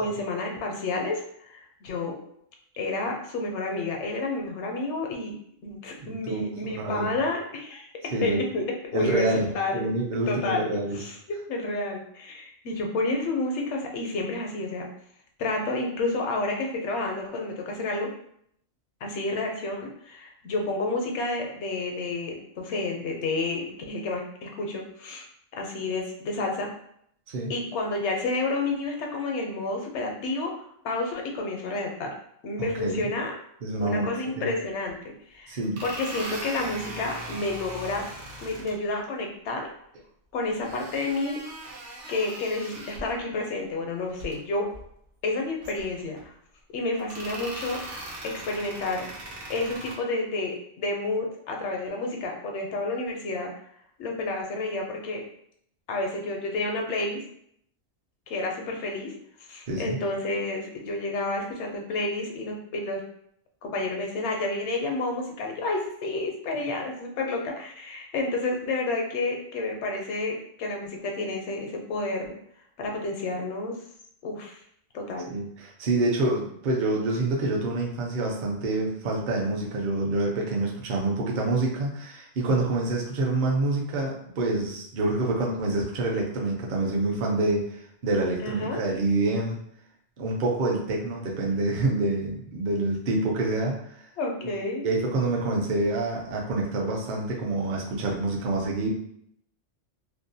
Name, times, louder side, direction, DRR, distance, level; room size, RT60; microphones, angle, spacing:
voice 1, 0.0-2.2 2.8-5.3 5.6-9.3 9.5-9.9 10.3-14.9 15.4-18.1 19.0-25.3 25.5-26.7 27.5-32.1 32.4-33.3 33.8-38.0 38.4-39.7 40.3-41.4 42.1-44.7 45.2-46.2 46.7-47.8 48.2-49.1 49.5-53.5 54.0-55.2 55.9-57.2 58.3-59.1 59.5-63.0 63.6-72.3 72.8-73.8 74.2-74.6 74.9-75.3 88.4-88.8 94.2-94.8, left 2 dB, 80° left, 1 dB, 0.9 m, -30 dB
voice 2, 6.0-7.1 8.1-8.4 8.9-9.5 9.7-11.0 27.3-27.5 32.6-33.0 33.6-34.1 34.4-34.5 35.5-35.8 59.7-60.0 75.3-89.6 90.2-93.7 94.4-94.5 94.8-98.9, right 2 dB, 55° right, -2 dB, 0.6 m, -27 dB
sound 1, 34.9-35.0 35.6-38.8 40.6-43.2 44.1-44.4 44.7-44.9 45.6-46.2 47.0-49.9, right 1 dB, 90° right, 1.0 m, -39 dB
2.6 x 2.1 x 2.6 m, 0.69 s
omnidirectional pair, 1.2 m